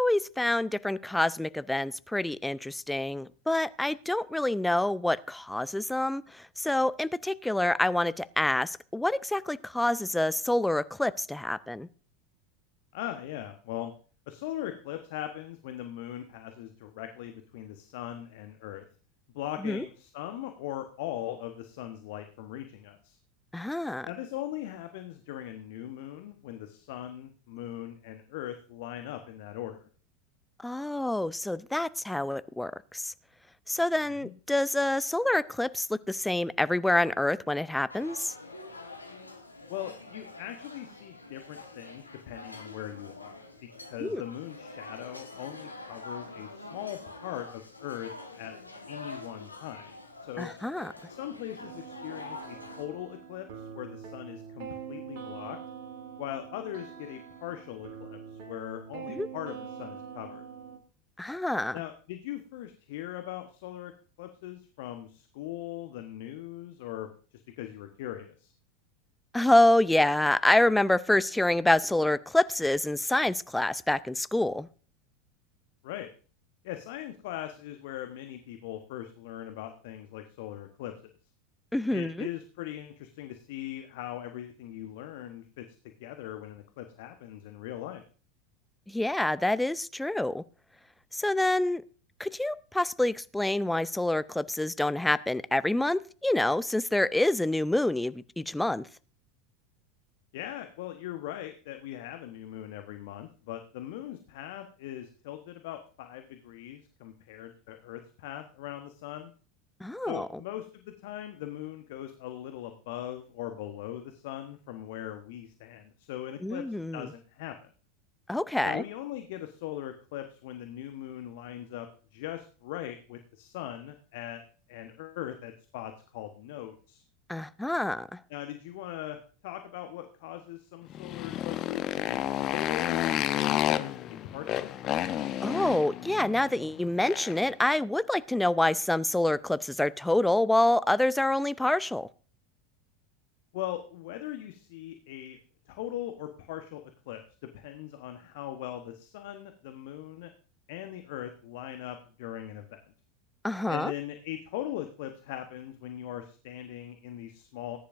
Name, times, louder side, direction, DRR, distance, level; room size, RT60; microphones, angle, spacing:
voice 1, 0.0-11.9 19.6-19.8 23.5-24.1 30.6-33.1 33.7-38.3 44.0-44.2 50.4-50.9 59.2-59.3 61.2-61.8 69.3-74.7 81.7-82.3 88.9-90.4 91.1-91.8 92.2-98.9 109.8-110.3 116.4-117.1 118.3-118.8 127.3-128.2 135.4-142.1 153.4-153.9, left 1 dB, 5° left, 16 dB, 0.6 m, -27 dB
voice 2, 12.9-13.9 14.3-18.8 19.3-23.2 24.0-29.9 34.2-34.3 39.7-43.4 43.6-48.5 48.9-50.0 50.2-50.5 51.1-55.6 56.2-60.4 61.7-63.9 64.2-68.5 75.8-76.1 76.6-81.0 81.9-85.7 86.0-88.0 100.3-109.3 110.0-117.7 118.6-124.4 124.7-127.0 128.3-133.0 133.3-134.7 143.5-145.4 145.7-150.3 150.7-152.8 153.7-157.8, left 13 dB, 55° left, 7 dB, 1.2 m, -40 dB
sound 1, 37.9-52.9, left 2 dB, 85° left, 1.4 m, -45 dB
sound 2, 51.6-60.8, right 7 dB, 55° right, 3.0 m, -44 dB
Motorcycle, 130.9-137.5, left 12 dB, 40° left, 0.8 m, -31 dB
19.0 x 10.5 x 2.6 m, 0.40 s
figure-of-eight pair, 80°, 0 cm